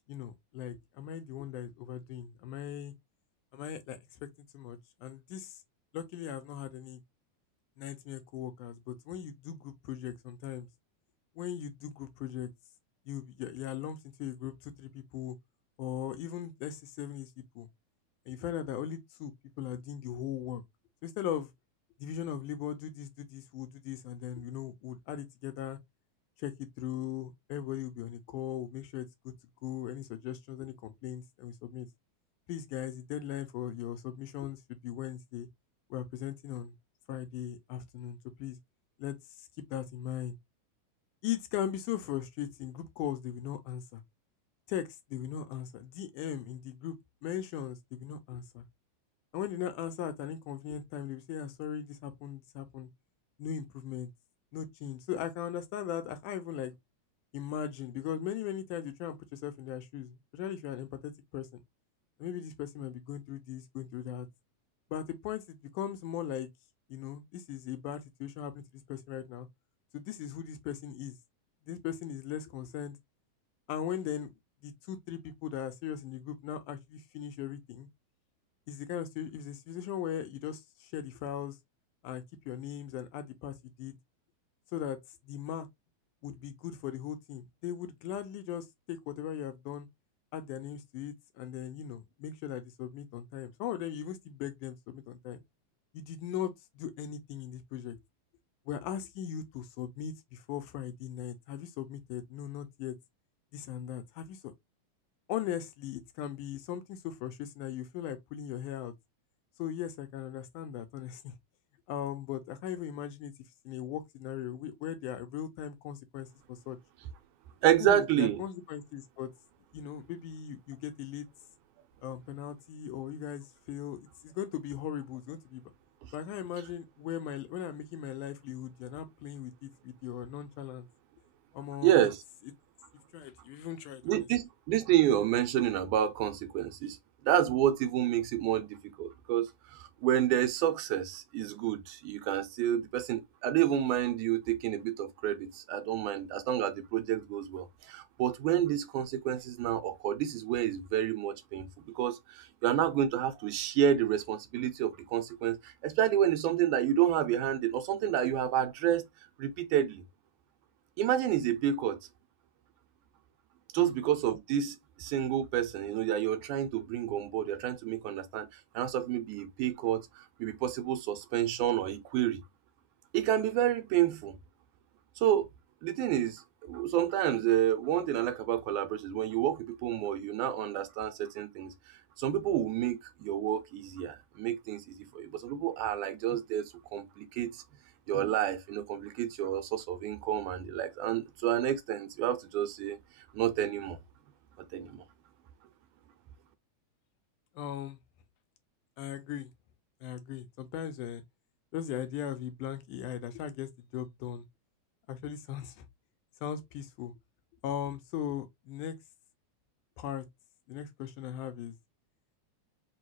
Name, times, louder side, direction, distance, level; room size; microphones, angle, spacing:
voice 1, 0.1-2.9 3.5-4.3 4.5-5.6 5.9-7.0 7.8-10.7 11.4-12.5 13.1-15.4 15.8-17.7 18.3-19.3 19.6-20.6 21.0-21.5 22.0-25.8 26.4-29.3 29.6-31.9 32.5-35.5 35.9-36.7 37.1-38.6 39.0-39.2 39.6-40.4 41.2-44.0 44.7-48.6 49.3-52.9 53.4-54.1 54.5-56.8 57.3-61.5 62.2-64.3 64.9-66.5 66.9-68.6 68.9-69.5 69.9-71.2 71.7-73.0 73.7-74.3 74.6-77.9 78.7-81.6 82.0-84.0 84.7-85.0 85.2-85.7 86.2-89.9 90.3-95.4 95.9-98.0 98.7-103.0 103.5-104.5 105.3-108.9 109.6-111.3 111.9-113.3 113.7-116.8 117.8-119.3 119.7-121.3 122.0-125.6 126.1-130.9 131.5-132.1 132.4-132.5 133.1-134.3 163.8-164.0 197.6-198.0 199.0-199.5 200.0-201.2 201.7-204.5 205.1-205.9 206.4-207.1 207.6-209.0 210.0-210.3 210.7-211.8, left 10 dB, 85° left, 2.3 m, -39 dB
voice 2, 117.6-118.4 131.8-132.2 134.0-137.0 137.2-159.0 159.4-160.0 161.0-162.0 163.7-172.4 173.1-174.4 175.2-175.5 175.8-181.7 182.2-187.6 188.1-193.0 193.3-194.0 194.6-195.0, right 11 dB, 85° right, 2.2 m, -29 dB
5.4 x 2.3 x 2.9 m
omnidirectional pair, 3.6 m